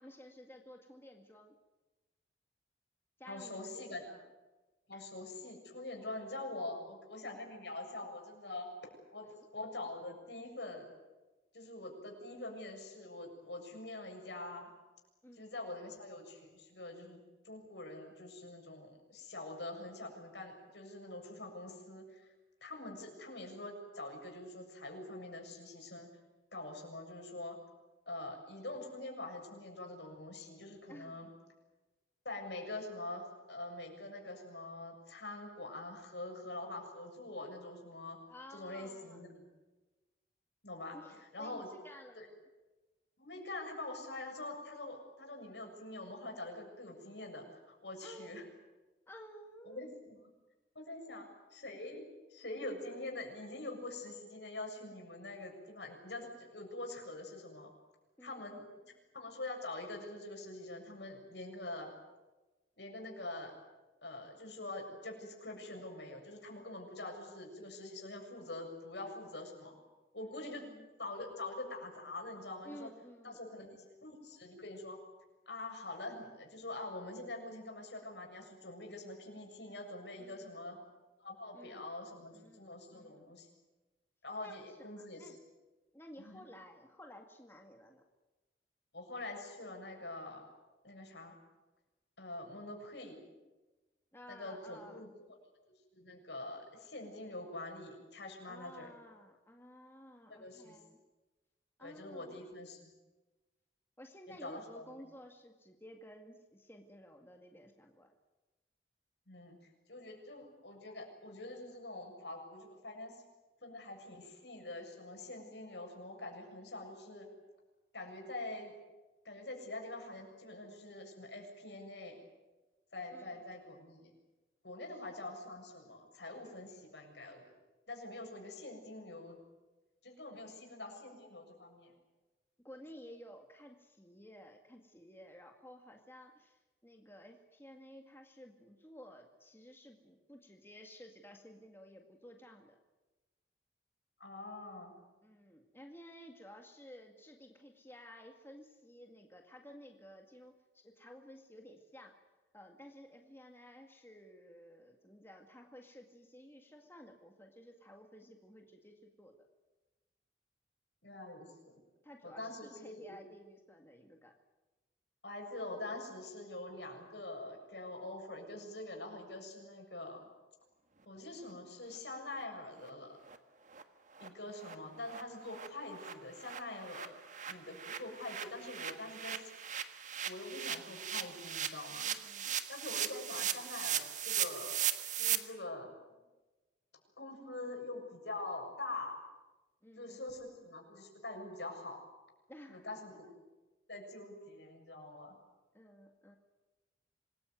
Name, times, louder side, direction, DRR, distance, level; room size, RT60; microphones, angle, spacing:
voice 1, 0.0-1.5 3.2-4.3 4.9-5.0 6.0-6.4 9.3-9.5 15.2-15.5 30.9-31.3 38.3-39.2 40.9-42.4 48.0-48.5 49.1-49.9 51.1-51.2 58.2-58.6 70.5-70.9 72.6-73.8 80.2-80.6 81.5-81.8 82.3-82.6 82.9-83.3 84.4-85.4 85.9-88.1 94.1-95.1 98.5-101.0 101.8-102.4 104.0-108.1 123.1-123.5 132.6-142.8 145.2-152.1 152.5-159.5 162.0-164.3 182.0-182.6 189.8-190.2 192.5-192.9 193.2-193.3 195.7-196.4, equal, 15° left, 2 dB, 2.2 m, -55 dB
voice 2, 3.3-4.0 4.9-8.7 9.1-10.9 11.5-14.7 15.4-22.3 22.6-26.1 26.5-27.6 28.1-31.3 32.2-38.2 38.5-39.4 40.6-41.0 41.3-41.7 42.2-42.3 43.2-48.4 49.6-50.2 50.8-52.0 52.3-57.7 58.2-61.9 62.8-63.5 64.0-69.7 70.1-70.7 71.0-72.9 73.2-75.0 75.5-80.8 81.2-83.5 84.2-85.3 86.2-86.4 88.9-90.4 90.8-91.3 92.2-93.2 94.3-95.1 95.9-98.9 100.3-100.8 101.8-102.9 104.3-104.9 109.3-109.6 109.9-113.2 113.6-117.3 117.9-118.7 119.2-122.2 122.9-124.1 124.6-127.4 127.9-129.4 130.0-131.9 144.2-144.9 161.0-161.8 162.2-163.2 165.2-170.2 171.1-173.2 174.2-177.2 177.5-179.5 180.3-182.1 182.7-184.8 185.2-186.2 187.2-189.2 190.0-192.0 192.7-193.3 193.9-195.4, left 2 dB, 80° left, 2 dB, 7.4 m, -45 dB
sound 1, 172.4-172.5 172.8-172.9 173.3-173.4 173.7-173.8 174.2-174.3 174.6-174.7 175.1-175.2 175.5-185.4, right 10 dB, 45° right, 1.5 m, -38 dB
26.5 x 21.0 x 9.4 m, 1.1 s
head